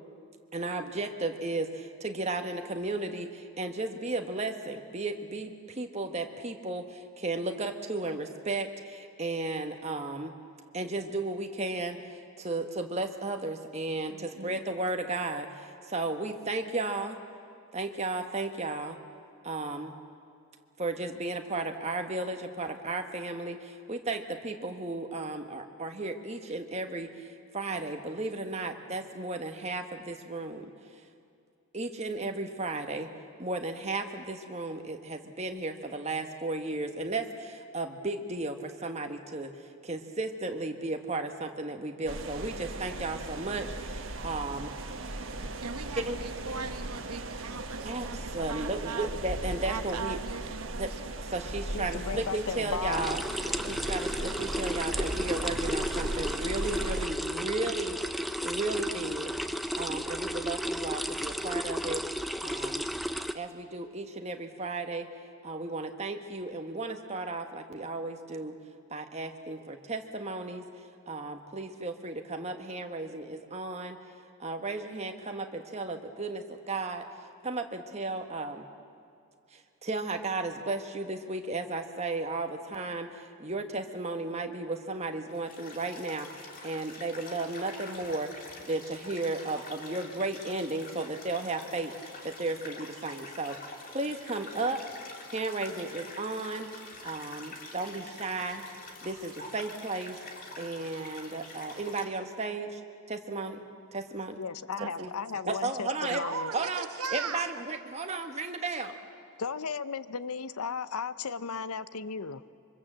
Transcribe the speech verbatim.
And our objective is to get out in the community and just be a blessing, be be people that people can look up to and respect, and um, and just do what we can to, to bless others and to spread the word of God. So we thank y'all, thank y'all, thank y'all um, for just being a part of our village, a part of our family. We thank the people who um, are, are here each and every Friday. Believe it or not, that's more than half of this room. Each and every Friday, more than half of this room it has been here for the last four years. And that's a big deal for somebody to consistently be a part of something that we built. So we just thank y'all so much. Um, Can we have a big party or a big conference? Absolutely. That, and that's what we... That, so she's trying to quickly tell y'all, she's trying to quickly tell y'all that we are working on something really, really, really, really big. Um, and we would love for y'all to be a part of it. Um, as we do each and every Friday, uh, we want to thank you, and we want to start off like we always do by asking for testimonies. Um, please feel free to come up. Hand raising is on. Uh, raise your hand, come up and tell of the goodness of God. Come up and tell... Um, Tell how God has blessed you this week. As I say all the time, your testimony might be what somebody's going through right now, and they would love nothing more than to hear of, of your great ending so that they'll have faith that theirs can be the same. So please come up. Hand raising is on. Um, don't be shy. This is a safe place. And uh, anybody on stage? Testimony? Testimony? Yes, I testimony. have, I have uh, one oh, testimony. Hold on, hold on. Everybody, hold on, ring the bell. Go ahead, Miss Denise. I'll, I'll tell mine after you.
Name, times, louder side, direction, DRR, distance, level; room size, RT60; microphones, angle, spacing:
voice 1, 0.5-10.3 10.7-12.0 12.4-17.2 17.7-19.0 19.4-19.9 20.8-30.7 31.7-33.1 33.4-39.5 39.8-44.7 46.0-46.2 47.8-50.2 50.8-50.9 51.2-53.2 53.7-59.3 59.8-62.0 62.4-62.9 63.3-65.1 65.4-68.5 68.9-70.6 71.1-74.0 74.4-77.0 77.4-78.6 79.5-93.6 93.9-95.0 95.3-96.7 97.0-98.6 99.0-100.2 100.6-102.8 103.1-103.6 103.9-104.3 105.0-105.1 105.5-106.2 106.5-106.9 107.1-108.9, right 2 dB, 30° right, 5 dB, 1.4 m, -34 dB
voice 2, 14.1-14.6 45.6-49.1 49.6-51.0 104.8-105.4 106.1-107.5, right 5 dB, 85° right, 8 dB, 1.3 m, -39 dB
sound 1, 42.1-57.1, right 2 dB, 60° right, 1.6 m, -37 dB
voice 3, 51.7-53.2 104.4-106.5 109.4-112.4, left 5 dB, 80° left, 15 dB, 0.7 m, -35 dB
sound 2, 52.9-63.3, equal, ahead, 0.6 m, -33 dB
sound 3, 85.3-102.1, left 3 dB, 40° left, 2.8 m, -46 dB
25.5 x 24.5 x 7.6 m, 2.4 s
head